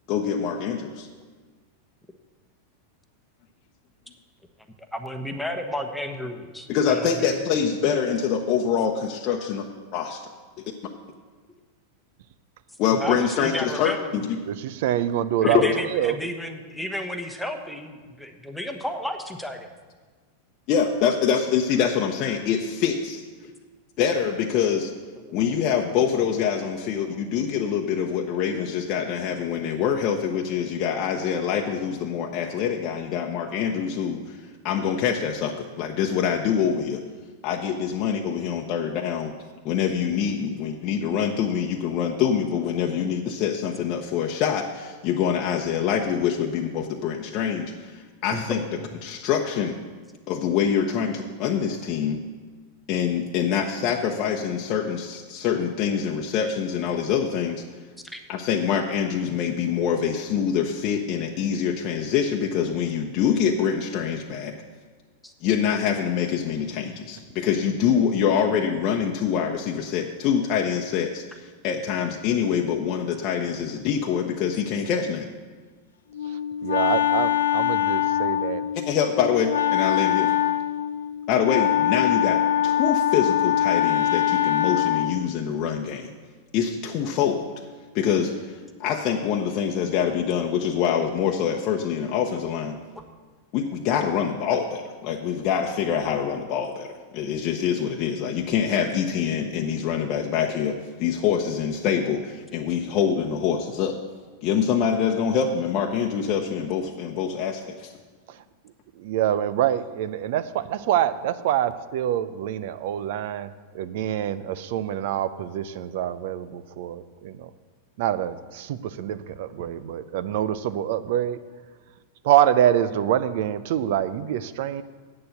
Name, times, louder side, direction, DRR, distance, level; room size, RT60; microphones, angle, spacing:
voice 1, 0.1-1.1 6.7-9.7 9.9-10.2 12.8-14.4 15.5-15.7 20.7-23.2 24.0-24.9 25.3-34.4 34.6-37.0 37.4-39.3 39.6-48.6 49.0-49.8 50.3-52.2 52.9-57.6 58.3-64.6 65.4-75.3 78.9-80.3 81.3-86.1 86.5-87.4 87.9-92.8 93.5-104.0 104.4-107.9, left 7 dB, 45° left, 1 dB, 0.8 m, -25 dB
voice 2, 4.9-7.4 9.1-9.2 9.7-9.8 12.9-14.1 15.4-19.7 25.2-25.4 26.6-27.2 48.3-48.5 49.8-49.9 52.4-52.5 58.0-58.2 65.2-65.3, left 1 dB, ahead, 4 dB, 1.1 m, -33 dB
voice 3, 14.5-15.6 15.9-16.2 76.6-78.6 109.0-113.5 113.7-117.5 118.0-121.4 122.2-124.8, right 11 dB, 65° right, 14 dB, 0.5 m, -25 dB
Wind instrument woodwind instrument, 76.1-85.2, left 11 dB, 85° left, 0.4 m, -23 dB
8.6 x 6.9 x 7.9 m, 1.4 s
hypercardioid pair, 105°, 0 cm